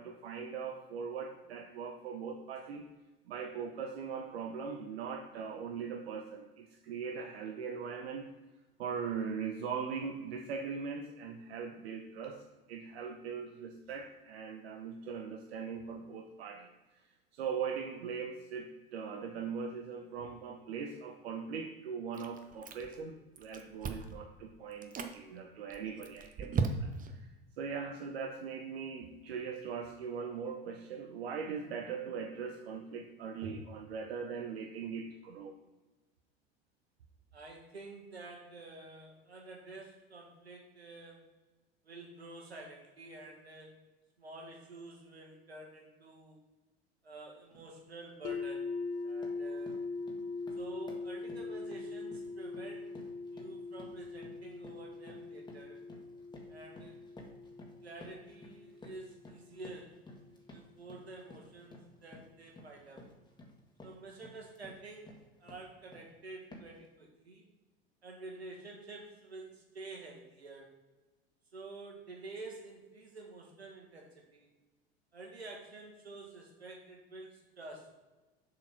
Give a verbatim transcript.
to find a forward that work for both parties by focusing on problem, not uh, only the person. It's create a healthy environment for resolving disagreements and help build trust. It help build respect and uh, mutual understanding for both parties. So avoiding blames shift uh, the conversation from a place of conflict to one of cooperation, where goal is not to point finger to anybody. I can say that. So yeah, so that's made me curious to ask you one more question. Why it is better to address conflict early on rather than letting it grow? I think that uh, unaddressed conflict uh, will grow silently, and uh, small issues will turn into uh, emotional burden. And uh, so, early conversations prevent you from resenting over them later, and clarity is easier before the emotions that they pile up. So misunderstandings are corrected very quickly, and relationships will stay healthier. So delays increase emotional intensity. Early action shows respect, it builds trust,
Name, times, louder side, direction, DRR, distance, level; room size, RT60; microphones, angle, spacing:
voice 1, 0.0-2.9 3.3-8.3 8.8-12.4 12.7-16.7 17.3-27.3 27.6-35.5, right 6 dB, 75° right, 4 dB, 0.9 m, -40 dB
Chewing mastication, 22.1-23.1 23.4-24.2 24.7-25.1 25.7-27.2, right 5 dB, 25° right, 1.0 m, -36 dB
voice 2, 37.3-41.2 41.8-43.9 44.2-46.4 47.0-48.8 49.0-49.8 50.6-52.9 53.3-55.8 56.5-57.0 57.8-60.0 60.5-63.1 63.8-67.5 68.0-70.7 71.5-74.5 75.1-77.9, right 3 dB, 90° right, 0 dB, 1.8 m, -49 dB
sound 1, 47.5-47.7 48.1-48.5 48.9-66.1 66.5-66.9, left 1 dB, 15° left, 2.0 m, -55 dB
sound 2, 48.2-60.2, left 4 dB, 55° left, 1.1 m, -42 dB
7.2 x 4.8 x 5.7 m, 1.2 s
hypercardioid pair, 80°, 31 cm